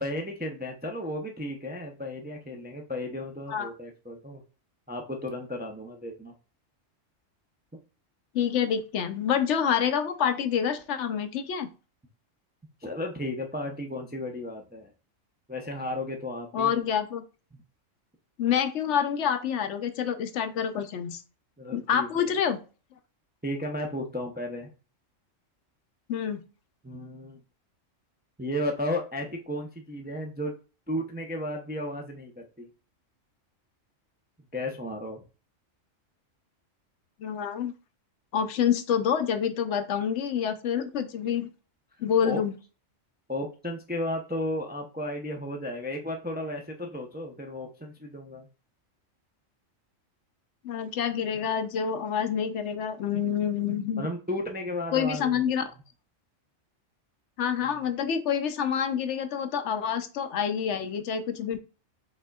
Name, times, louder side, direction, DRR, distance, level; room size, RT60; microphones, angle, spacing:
voice 1, 0.0-4.4 4.9-6.3 12.8-14.9 15.5-16.7 17.5-17.6 21.6-22.3 23.4-24.7 26.8-27.4 28.4-30.5 30.9-32.7 34.5-35.2 42.2-42.4 43.3-48.5 54.0-55.4 57.6-57.8, left 1 dB, 15° right, 2 dB, 0.4 m, -34 dB
voice 2, 8.3-11.7 16.5-17.2 18.4-21.2 21.7-22.6 26.1-26.4 37.2-37.7 38.3-41.5 42.0-42.5 50.6-54.1 54.9-55.6 57.4-61.6, left 8 dB, 70° left, 9 dB, 0.9 m, -27 dB
5.4 x 3.7 x 2.3 m, 0.33 s
omnidirectional pair, 1.3 m